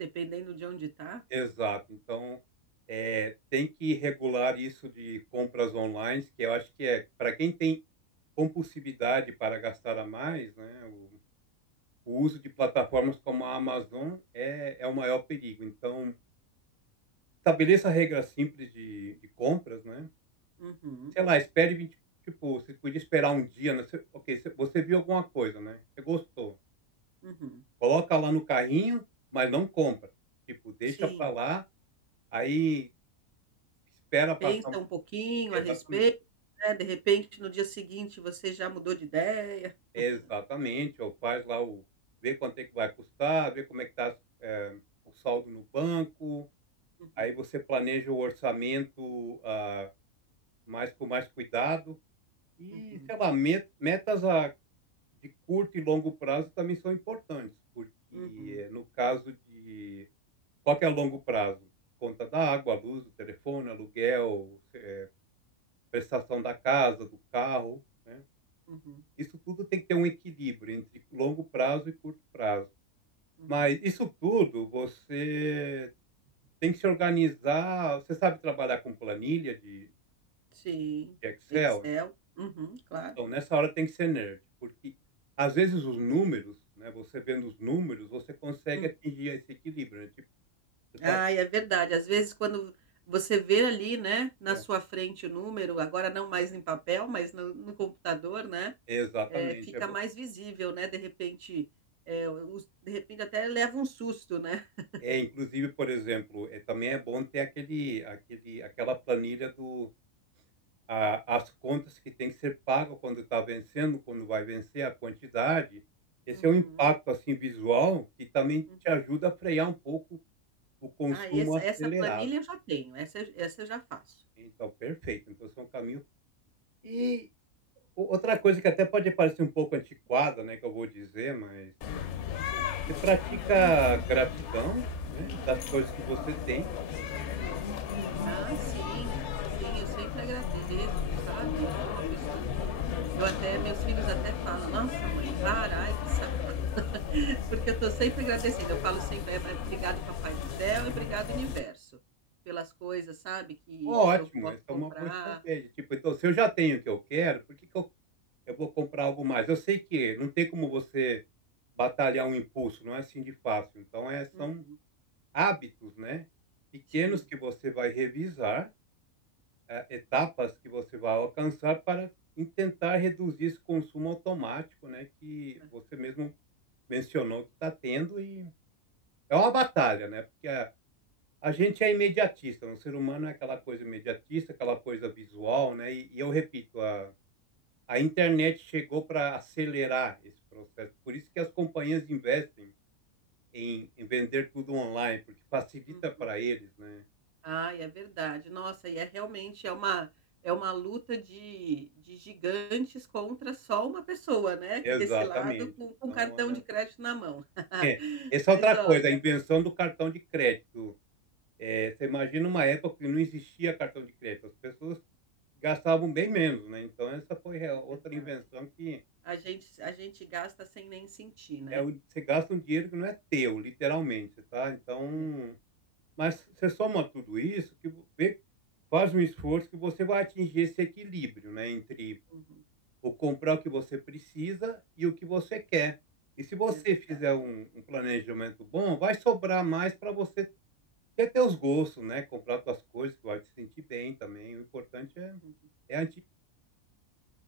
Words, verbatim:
Dependendo de onde tá? Exato. Então, eh, tem que regular isso de compras online, que eu acho que é para quem tem compulsividade para gastar a mais, né, o o uso de plataformas como a Amazon é é o maior perigo. Então estabeleça regras simples de de compras, né. Uhum. Sei lá, espere vinte tipo, você podia esperar um dia, né, você ok, você você viu alguma coisa, né, você gostou. Uhum. Coloca lá no carrinho, mas não compra. Tipo, deixa pra Sim. lá, aí espera passar Pensa um um pouquinho a exatamente. respeito, né, de repente no dia seguinte você já mudou de ideia. Exatamente, ou faz lá o vê quanto é que vai custar, vê como é que tá, eh, o saldo no banco, aí Uhum. você planeja o orçamento, ah, mais com mais cuidado. E, Uhum. sei lá, me metas a de curto e longo prazo também são importantes, Uhum. porque no caso de qual que é longo prazo? Conta da água, luz, do telefone, aluguel, eh, prestação da casa, do carro, né. Uhum. Isso tudo tem que ter um equilíbrio entre longo prazo e curto prazo. Mas Uhum. isso tudo você tem que se organizar você sabe trabalhar com planilha de Sim, de Excel? Excel. Uhum, claro. Então, nessa hora tem que ser nerd, porque às vezes os números, né, você vendo os números, você consegue Hum. atingir esse equilíbrio, né, tipo, você tá Ai, é verdade. Às vezes quando você vê ali, né, na É. sua frente o número, agora não mais em papel, mas no no computador, né, eh, Exatamente, é fica vo mais visível, né, de repente, eh, os de repente até leva um susto, né. É, inclusive, por exemplo, eh, também é bom ter aquele aquele aquela planilha do a as contas que tem que ser pago quando tá vencendo, quando vai vencer, a quantidade. Esse é um Uhum. impacto, assim, visual que também te Uhum. ajuda a frear um pouco o Ah, consumo essa essa acelerado. planilha eu já tenho, essa eu essa eu já faço. Então, perfeito, então esse é um caminho e o outra coisa que até pode parecer um pouco antiquada, né, que eu vou dizer, mas você pratica gratidão, né, das coisas que você tem. Ah, sim, sim, eu sempre agradeço, sabe. Eu sou uma pessoa que eu até meus filhos até falam: "Nossa mãe, para, ai que saco". Porque eu tô sempre agradecida, eu falo sempre: "Eh, obrigado papai do céu e obrigado universo, pelas coisas, sabe, que que eu Ótimo, posso essa é uma boa comprar". estratégia, tipo, então se eu já tenho o que eu quero, por que que eu eu vou comprar algo mais? Eu sei que não tem como você batalhar um impulso, não é assim de fácil, então, eh, são Uhum. hábitos, né, pequenos Sim. que você vai revisar, eh, etapas que você vai alcançar para em tentar reduzir esse consumo automático, né, que É. você mesmo mencionou que tá tendo e é uma batalha, né, porque a a gente é imediatista, o ser humano é aquela coisa imediatista, aquela coisa visual, né, e e eu repito, a a internet chegou pra acelerar esse processo, por isso que as companhias investem em em vender tudo online, porque facilita Uhum. pra eles, né. Ai, é verdade. Nossa, e é realmente é uma é uma luta de de gigantes contra só uma pessoa, né, desse lado Exatamente, com com então cartão de é crédito na mão. É, essa é Mas outra coisa, a olha invenção do cartão de crédito. Eh, você imagina uma época que não existia cartão de crédito, as pessoas gastavam bem menos, né, então essa foi É real outra verdade. invenção que A gente a gente gasta sem nem sentir, É né. o você gasta um dinheiro que não é teu, literalmente, tá. É. Então mas você soma tudo isso que vo vê faz um esforço que você vai atingir esse equilíbrio, né, entre Uhum. o comprar o que você precisa e o que você quer. E se É você fizer verdade. um um planejamento bom, vai sobrar mais pra você ter teus gostos, né, comprar tuas coisas que vai te sentir bem também, o importante é Uhum. é ati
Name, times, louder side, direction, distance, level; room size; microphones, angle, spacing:
voice 1, 0.0-1.2 20.6-21.1 27.2-27.6 30.9-31.3 34.4-36.1 36.6-39.7 40.1-40.2 47.0-47.3 52.7-53.1 58.1-58.6 68.7-69.0 73.4-73.5 80.6-81.2 81.5-82.1 82.4-83.2 88.8-88.9 91.0-92.7 93.1-98.7 99.3-101.6 102.1-104.7 116.3-116.8 121.1-124.0 132.3-132.7 138.2-139.2 139.6-142.7 143.2-146.8 147.1-151.9 152.5-155.4 164.3-164.8 167.0-167.2 175.6-175.7 195.9-196.3 197.4-200.1 200.4-209.2 217.7-218.3 219.2-221.8 225.1-225.3 232.3-232.6 236.7-236.8 245.4-245.5, right 7 dB, 65° right, 1.0 m, -34 dB
voice 2, 1.3-2.4 2.9-7.8 8.4-11.1 12.1-16.1 17.5-19.1 19.4-20.1 21.2-21.9 22.4-24.0 24.3-26.5 27.8-29.0 29.3-30.0 30.8-31.6 32.3-32.9 34.1-34.7 35.5-36.0 39.9-41.8 42.2-42.9 43.2-44.1 44.4-44.8 45.2-46.4 47.2-49.9 50.7-51.2 51.5-51.9 52.6-54.5 55.5-57.5 57.8-57.9 58.1-60.0 60.7-61.6 62.0-65.1 65.9-67.1 67.3-67.8 68.1-68.2 69.5-70.8 71.1-72.6 73.5-75.9 76.6-79.9 81.2-81.8 83.2-84.4 85.4-89.4 89.6-90.1 91.1-91.2 94.5-94.6 98.9-99.6 105.0-109.9 110.9-111.8 112.2-115.8 116.3-118.0 118.3-120.0 121.0-122.2 124.4-125.2 125.6-126.0 126.8-127.3 128.0-129.8 130.1-131.7 133.0-133.2 133.5-134.3 134.5-134.8 135.1-136.7 138.5-138.7 153.9-157.4 157.7-157.8 158.5-161.2 161.8-164.6 165.3-166.2 166.9-168.7 169.7-172.1 172.4-176.3 176.9-178.5 179.3-180.6 181.4-187.1 187.9-190.1 190.5-192.7 193.5-195.2 195.5-197.0 204.8-205.7 206.1-206.4 207.8-207.9 208.3-210.9 211.6-214.3 214.6-215.0 215.6-219.0 221.7-225.5 226.2-227.9 228.2-228.3 228.9-232.2 233.0-235.9 236.5-240.5 241.2-245.4 245.9-246.2, right 4 dB, 40° right, 0.6 m, -30 dB
sound 1, 131.8-151.6, left 8 dB, 65° left, 0.8 m, -33 dB
7.5 x 2.8 x 2.3 m
omnidirectional pair, 1.5 m